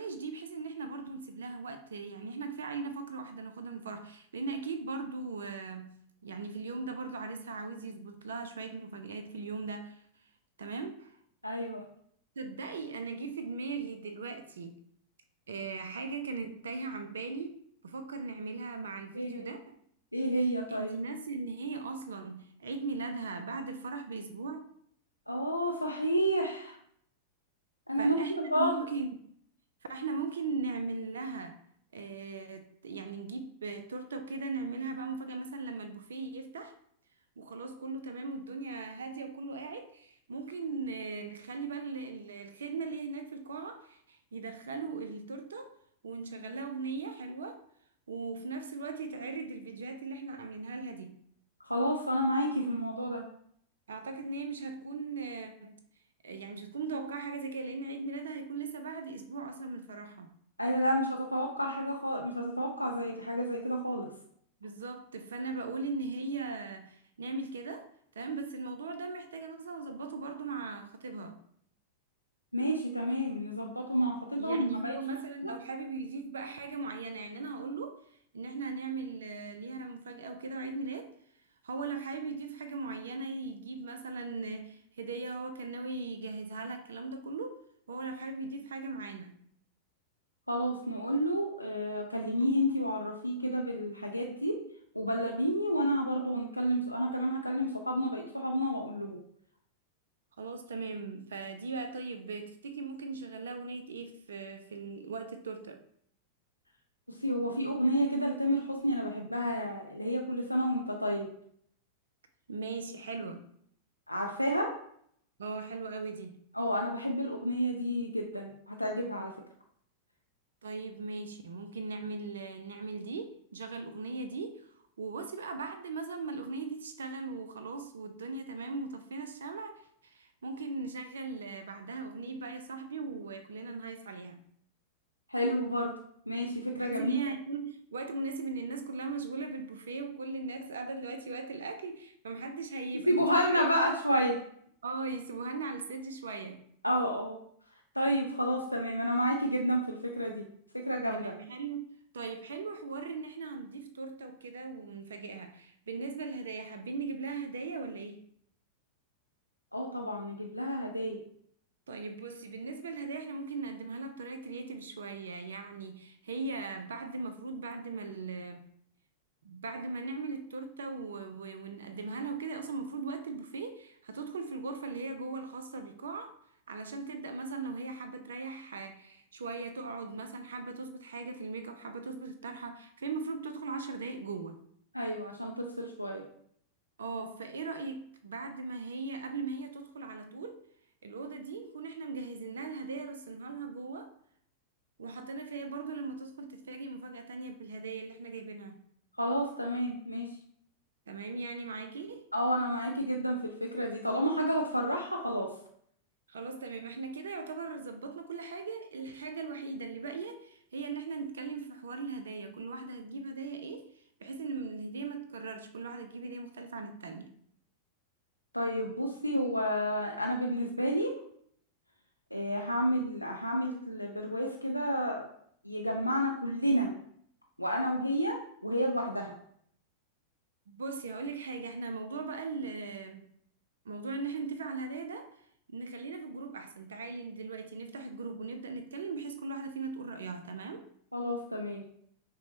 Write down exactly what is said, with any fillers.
دي بحيث ان احنا برضو نسيب لها وقت، يعني احنا كفايه علينا فقره واحده ناخدها من الفرح، لان اكيد برضو يعني في اليوم ده برضو عريسها عاوز يظبط لها شويه مفاجآت في اليوم ده. تمام. ايوه تصدقي انا جه في دماغي دلوقتي آه حاجه كانت تايهه عن بالي، بفكر نعملها مع الفيديو ده. ايه هي انت طيب؟ ناسي ان هي اصلا عيد ميلادها بعد الفرح باسبوع، اه صحيح انا فاحنا ممكن برضه ممكن فاحنا ممكن نعمل لها آه يعني نجيب تورته وكده، نعملها بقى مفاجاه مثلا لما البوفيه يفتح وخلاص كله تمام والدنيا هاديه وكله قاعد، ممكن آه، نخلي بقى ال- ال- الخدمه اللي هناك في القاعه يدخلوا التورته ونشغل لها اغنيه حلوه، وفي نفس الوقت يتعرض الفيديوهات اللي احنا عاملينها لها دي. خلاص انا معاكي في الموضوع ده. اعتقد ان هي مش هتكون آه، يعني مش هتكون متوقعه حاجه زي كده، لان عيد ميلادها هيكون لسه بعد اسبوع اصلا من فرحها. ايوه لا مش هتتوقع حاجه خالص، مش هتتوقع زي حاجه زي كده خالص. بالظبط، فانا بقول ان هي نعمل كده. تمام، بس الموضوع ده محتاجه مثلا اظبطه برضو مع خطيبها، ماشي تمام نظبطه مع خطيبها يعني هو ونعمله مثلا لو حابب يضيف بقى حاجه معينه، يعني انا هقول له ان احنا هنعمل آه، ليها مفاجاه وكده وعيد ميلاد، هو لو حابب يضيف حاجه معينه يجيب مثلا هديه هو كان ناوي يجهزها لها الكلام ده كله، هو لو حابب يضيف حاجه معانا. خلاص نقول له آه كلميه انتي وعرفيه كده بالحاجات دي وبلغيني، وانا برضه هنكلم انا كمان هكلم صحابنا بقيت صحابنا واقول له. خلاص تمام، فدي بقى طيب تفتكري ممكن نشغل لها اغنيه ايه في في وقت التورته؟ بصي هو في اغنيه كده لتامر حسني انا بحبها اللي هي كل سنه وانت طيب. ماشي حلوه. عارفاها؟ اه حلوه قوي دي. اه انا بحب الاغنيه دي جدا، هتعجبها على فكره. طيب ماشي، ممكن نعمل نعمل دي، نشغل الأغنية دي، وبصي بقى بعد مثلا ما الأغنية دي تشتغل وخلاص والدنيا تمام وطفينا الشمع، ممكن نشغل بعدها أغنية بقى يا صاحبي وكلنا نهيص عليها. حلو برضه، ماشي فكره حاسة إن جميله. هي هيكون وقت مناسب إن الناس كلها مشغولة بالبوفيه وكل الناس قاعدة دلوقتي وقت الأكل، فمحدش هيبقى سيبوها لنا بقى شويه. اه يسيبوها لنا على الست شوية. اه اه طيب خلاص تمام انا معاكي جدا في الفكره دي، فكره تمام جامده. حلو. طيب حلو حوار ان احنا هنضيف تورته وكده ونفاجئها. بالنسبه للهدايا، حابين نجيب لها هدايا ولا ايه؟ اه طبعا نجيب لها هدايا. طيب بصي، بالنسبه للهدايا احنا ممكن نقدمها لها بطريقه كرياتيف شويه، يعني هي بعد المفروض بعد ما ال... بعد ما نعمل التورته و... و... ونقدمها لها وكده، اصلا المفروض وقت البوفيه هتدخل في الغرفه اللي هي جوه الخاصه بالقاعه، علشان تبدا مثلا لو هي حابه تريح آه، شويه، تقعد مثلا حابه تظبط حاجه في الميك اب، حابه تظبط الطرحه، فهي المفروض تدخل عشر دقايق جوه. ايوه عشان تفصل شويه. اه فايه رأيك بعد ما هي قبل ما هي تدخل على طول الأوضة دي نكون احنا مجهزين لها الهدايا، رصينها لها جوه وحطينا فيها برضو لما تدخل تتفاجئ مفاجأة تانية بالهدايا اللي احنا جايبينها. خلاص تمام ماشي. تمام يعني معاكي؟ اه انا معاكي جدا في الفكره دي، طالما حاجه هتفرحها خلاص. خلاص تمام، احنا كده يعتبر ظبطنا كل حاجة. الحاجة الوحيدة اللي باقية هي ان احنا نتكلم في حوار الهدايا، كل واحدة هتجيب هدايا ايه بحيث ان الهدية ما تتكررش، كل واحدة تجيب هدية مختلفة عن التانية. طيب بصي هو انا بالنسبه لي آه، هعمل هعمل برواز كده يجمعنا كلنا، وانا وهي وهي لوحدها. بصي هقولك حاجة، احنا موضوع بقى ال- موضوع ان احنا نتفق على الهدايا ده نخلينا في الجروب احسن. تعالي دلوقتي نفتح الجروب ونبدأ نتكلم بحيث كل واحدة فينا تقول رأيها. تمام؟ خلاص تمام.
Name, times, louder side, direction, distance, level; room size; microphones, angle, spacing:
voice 1, 0.0-10.0 10.6-11.2 12.4-14.8 15.5-19.8 20.3-24.7 28.0-29.2 29.9-31.6 31.9-36.8 37.4-45.8 46.0-47.6 48.1-51.2 53.9-55.7 56.2-60.3 64.6-71.4 74.4-78.0 78.3-81.1 81.6-87.6 87.9-89.4 100.4-105.8 112.5-113.4 115.4-116.4 120.6-134.4 136.7-143.7 144.8-146.7 151.1-158.2 161.9-168.7 169.4-176.4 176.7-184.6 187.0-190.6 191.0-194.1 195.0-198.8 201.1-202.3 206.3-217.3 230.7-233.3 233.9-235.5 235.7-240.9, right 4 dB, 65° right, 0.3 m, -39 dB
voice 2, 11.4-11.8 19.1-19.5 20.1-21.0 25.3-26.8 27.9-28.8 51.6-53.2 60.6-64.1 72.5-75.0 75.4-75.5 90.5-94.6 94.9-99.2 107.2-111.3 114.1-114.7 116.5-119.3 135.3-135.9 136.3-137.2 143.1-144.4 146.8-147.4 147.9-150.5 150.7-151.3 159.7-161.2 184.9-186.3 199.2-200.3 202.3-205.5 218.5-221.1 222.3-225.3 225.6-226.9 227.6-229.3 241.1-241.8, equal, 90° left, 0.4 m, -30 dB
5.9 x 2.0 x 2.8 m
figure-of-eight pair, 90°, 0 cm